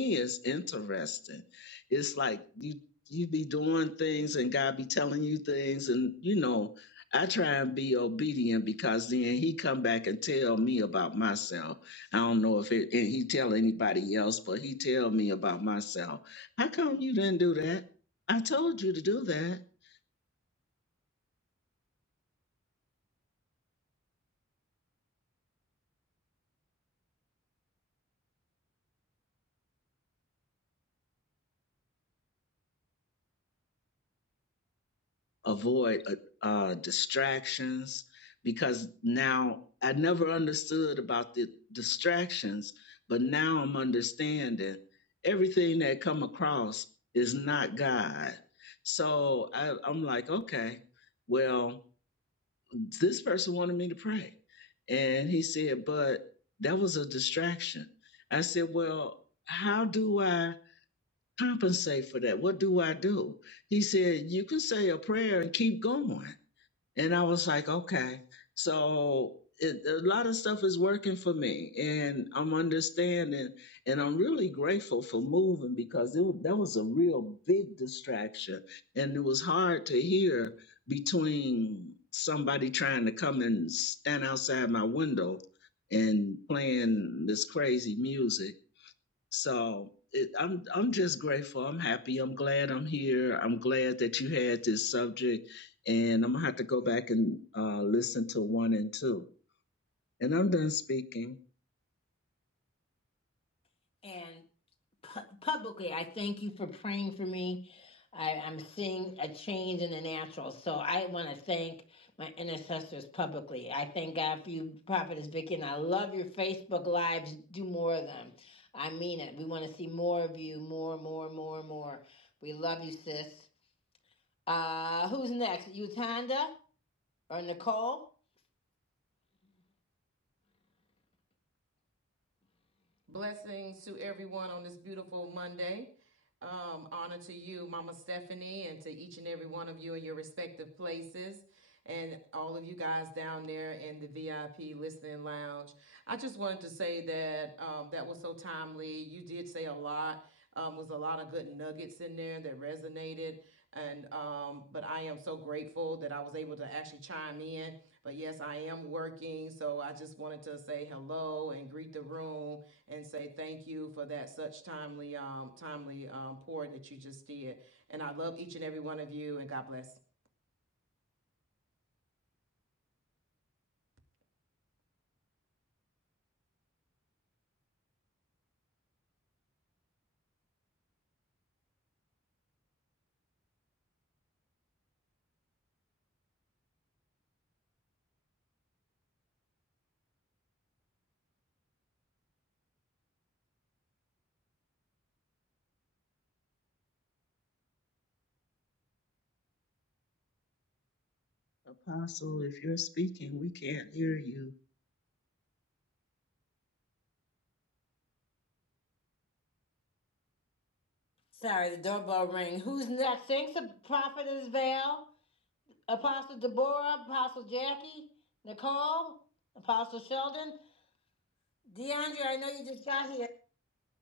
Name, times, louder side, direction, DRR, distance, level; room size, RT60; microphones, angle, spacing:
voice 1, 0.0-2.8 3.1-17.8 18.3-19.6 35.4-42.7 43.1-44.8 45.2-46.8 47.1-50.8 51.3-51.8 52.7-54.3 54.6-56.2 56.6-57.9 58.3-59.1 59.5-60.6 61.4-66.3 67.0-69.3 69.6-80.5 80.9-85.4 85.9-88.5 89.3-99.2 100.2-101.4 201.7-204.5, left 3 dB, 55° left, 13 dB, 1.0 m, -30 dB
voice 2, 104.0-104.4 105.0-123.4 124.5-126.5 127.3-128.0 211.4-215.0 215.9-218.0 218.4-219.1 219.6-220.5 221.8-223.3, left 2 dB, 30° left, 4 dB, 1.9 m, -35 dB
voice 3, 133.1-135.9 136.4-157.8 158.0-169.9, right 2 dB, 75° right, 6 dB, 2.6 m, -40 dB
19.0 x 10.5 x 5.1 m, 0.39 s
head